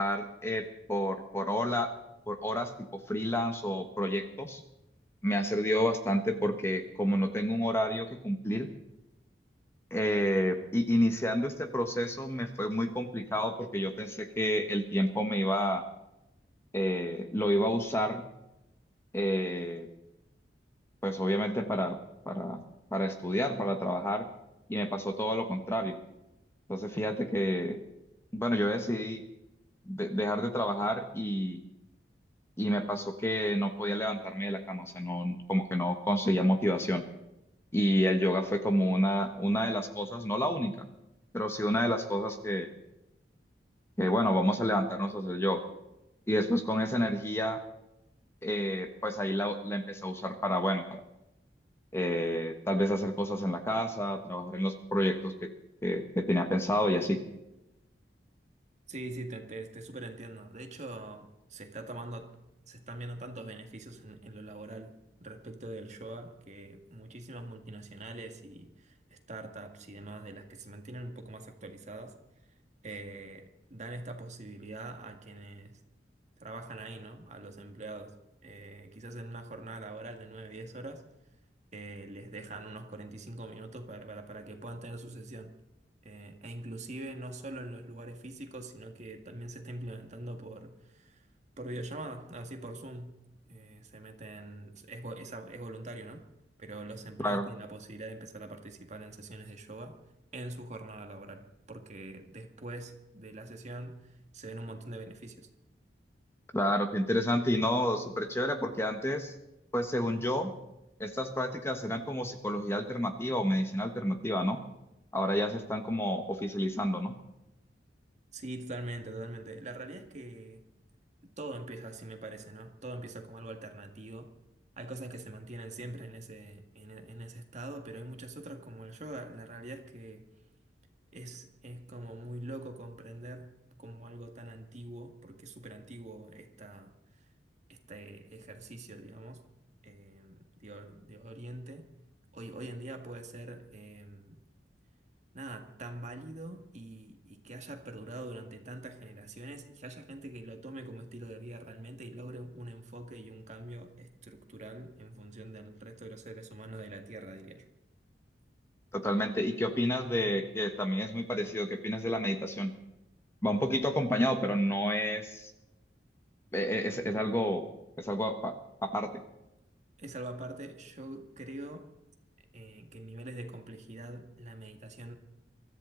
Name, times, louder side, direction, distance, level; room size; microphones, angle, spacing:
voice 1, 0.0-1.9 2.3-2.7 3.1-4.6 5.2-8.7 9.9-15.8 16.7-18.2 19.1-19.9 21.0-22.0 22.2-22.6 22.9-24.3 24.7-26.0 26.7-27.8 28.3-29.2 29.9-31.6 32.6-37.0 37.7-40.8 41.3-42.7 44.0-45.6 46.3-47.6 48.4-51.0 51.9-55.3 55.8-57.2 97.2-97.4 106.5-109.3 109.7-110.5 111.0-114.6 115.1-117.2 158.9-162.7 163.4-165.5 166.5-167.7 168.0-168.5 168.8-169.1, equal, 15° left, 1.2 m, -29 dB
voice 2, 58.9-62.4 62.7-64.9 65.2-72.1 72.8-75.8 76.4-78.1 78.4-81.0 81.7-85.5 86.0-91.3 91.6-93.1 93.5-96.2 96.6-100.0 100.3-105.5 118.3-120.7 121.4-124.3 124.8-130.3 131.1-136.9 137.7-139.4 139.8-141.9 142.3-144.4 145.3-157.7 170.0-171.9 172.5-175.1, right 2 dB, 40° right, 1.9 m, -44 dB
24.0 x 14.0 x 3.9 m
head